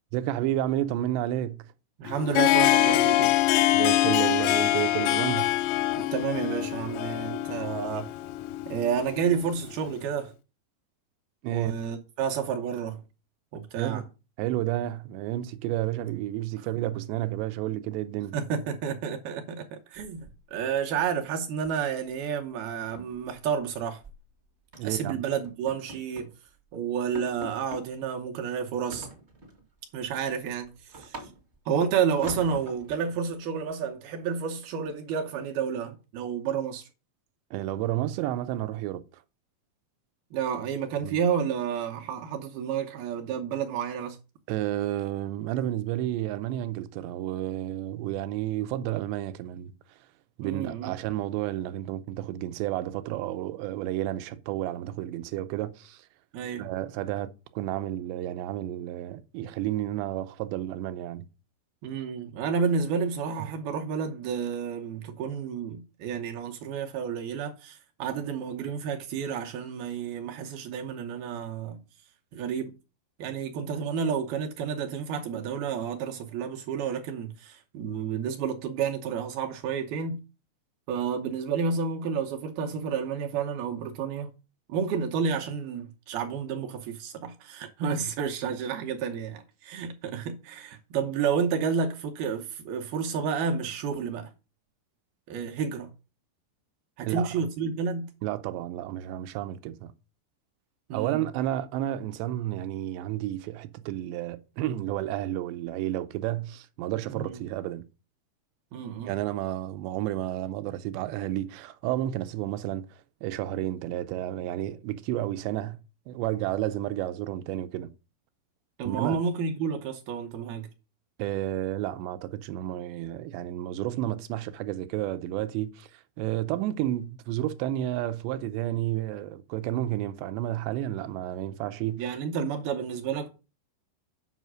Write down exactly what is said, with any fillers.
ازيك يا حبيبي؟ عامل ايه؟ طمنا عليك. الحمد لله يا اخويا، انت اخبارك ايه كده؟ زي الفل والله. انت ايه؟ كله تمام؟ تمام يا باشا، عامل ايه انت؟ إيه، انا جاي لي فرصة شغل كده ايه؟ وفيها سفر بره حلو. وبتاع. حلو ده. امسك كده يا باشا، بيمسك فيها بايدك واسنانك يا باشا. قول لي كده ايه الدنيا. مش عارف، حاسس ان انا يعني ايه م- محتار بصراحة. ليه يا اسيب عم؟ البلد وامشي ولا اقعد هنا؟ ممكن الاقي فرص. مش عارف يعني. هو انت لو اصلا لو جالك فرصة شغل مثلا، تحب الفرصة الشغل دي تجيلك في انهي دولة لو بره مصر؟ إيه لو بره مصر عامه اروح يوروب. لا، اي مكان فيها ولا ح- حاطط في دماغك ح- ده بلد معينه مثلا؟ أه انا بالنسبه لي المانيا انجلترا و... ويعني يفضل المانيا كمان. بن... امم. عشان موضوع انك انت ممكن تاخد جنسيه بعد فتره قليله، مش هتطول على ما تاخد الجنسيه وكده. ف... ايوه. فده هتكون عامل يعني عامل آه، يخليني ان انا افضل المانيا يعني. امم انا بالنسبه لي بصراحه احب اروح بلد آم، تكون يعني العنصريه فيها قليله، عدد المهاجرين فيها كتير، عشان ما ي... ما احسش دايما ان انا غريب. يعني كنت اتمنى لو كانت كندا تنفع تبقى دوله اقدر اسافر لها بسهوله، ولكن بالنسبه للطب يعني طريقها صعب شويتين. فبالنسبة لي مثلا ممكن لو سافرت هسافر ألمانيا فعلا أو بريطانيا. ممكن إيطاليا عشان شعبهم دمه خفيف الصراحة. بس مش عشان حاجة تانية يعني. طب لو أنت جاتلك فك... ف- فرصة بقى مش شغل بقى، آه، هجرة، هتمشي لا، وتسيب البلد؟ لا طبعا، لا مش مش هعمل كده. اولا امم. انا انا انسان يعني عندي في حته ال- اللي هو الاهل والعيله وكده. ما اقدرش افرط فيها ابدا. يعني انا امم. ما ما عمري ما ما اقدر اسيب اهلي. اه ممكن اسيبهم مثلا شهرين ثلاثه، يعني بكتير قوي سنه، وارجع لازم ارجع ازورهم تاني وكده. طب ما هما انما ممكن يجولك يا اسطى وأنت مهاجر. آه لا، ما اعتقدش ان هم يعني ظروفنا ما تسمحش بحاجه زي كده دلوقتي. آه طب ممكن في ظروف تانية في وقت تاني آه كان ممكن ينفع، انما حاليا لا، ما, ما ينفعش. يعني أنت المبدأ بالنسبة لك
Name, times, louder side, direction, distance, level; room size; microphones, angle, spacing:
voice 1, 0.1-1.7 3.7-5.5 11.4-11.7 13.8-14.0 14.4-18.4 24.8-25.2 37.5-39.0 41.0-41.2 44.5-49.7 50.4-56.1 56.6-61.3 63.4-63.5 97.0-97.3 98.2-99.9 100.9-107.9 109.0-112.9 113.2-115.8 116.1-117.9 118.9-119.2 121.2-132.0, right 13 dB, 90° right, 2.9 m, -31 dB
voice 2, 2.0-3.4 6.0-8.1 8.7-10.3 11.5-13.0 13.5-14.0 16.6-16.7 18.3-24.0 24.8-26.3 26.7-29.1 29.9-31.3 31.7-36.9 40.3-44.2 50.4-50.9 56.3-56.7 61.8-71.8 72.3-72.7 73.2-80.2 80.9-84.3 84.7-94.3 95.3-95.9 97.0-98.1 100.9-101.3 107.1-107.4 108.7-109.2 118.8-120.7 132.0-133.3, right 6 dB, 75° right, 2.5 m, -30 dB
Harp, 2.1-9.8, left 15 dB, 85° left, 2.9 m, -25 dB
recycled bin bottles, 20.0-20.8 21.1-21.3 21.6-21.9 22.1-22.2 22.6-24.2 24.7-25.0 25.4-26.4 26.7-26.8 27.1-27.9 28.9-29.6 30.1-31.7 32.2-33.0, equal, 60° right, 0.7 m, -43 dB
8.1 x 5.6 x 6.2 m
omnidirectional pair, 4.9 m